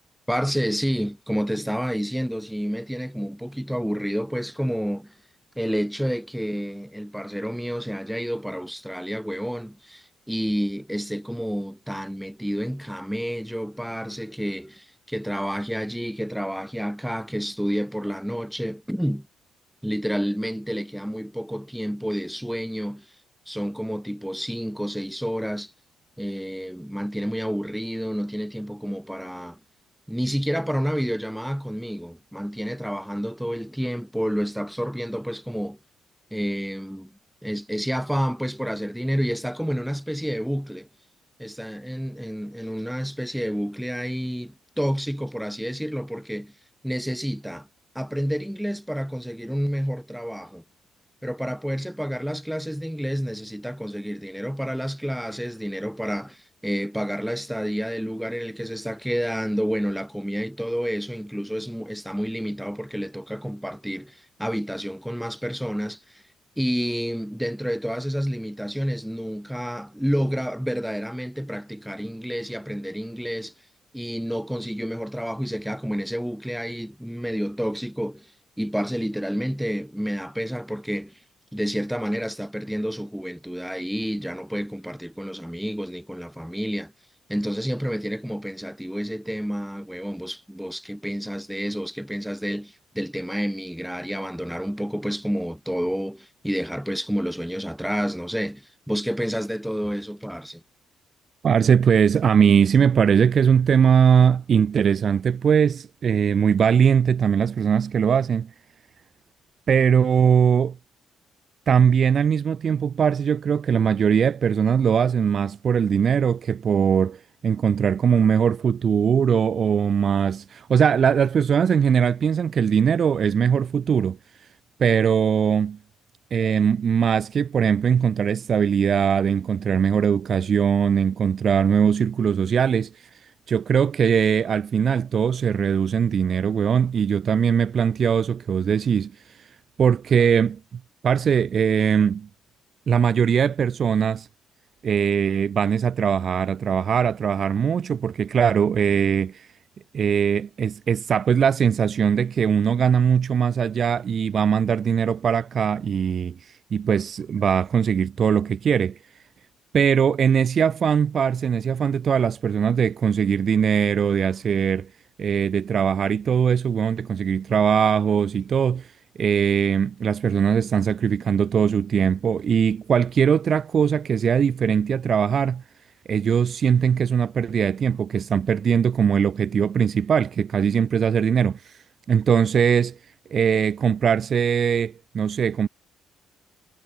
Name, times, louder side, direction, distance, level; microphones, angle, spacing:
voice 1, 0.3-5.1 5.6-19.3 19.8-23.1 23.5-25.7 26.2-29.6 30.1-35.8 36.3-37.1 37.4-40.9 41.4-46.5 46.8-47.7 47.9-50.6 51.2-66.2 66.6-73.5 73.9-78.3 78.6-81.2 81.5-86.9 87.3-100.6, equal, ahead, 6.1 m, -29 dB
voice 2, 101.4-108.5 109.7-110.8 111.7-124.2 124.8-125.8 126.3-133.1 133.5-139.1 139.4-139.5 139.8-140.6 141.0-142.3 142.9-144.3 144.8-149.5 149.9-159.0 159.7-164.9 165.2-168.9 169.2-175.6 176.1-181.8 182.1-183.0 183.3-185.7, right 7 dB, 50° right, 1.0 m, -21 dB
cardioid pair, 90°, 0 cm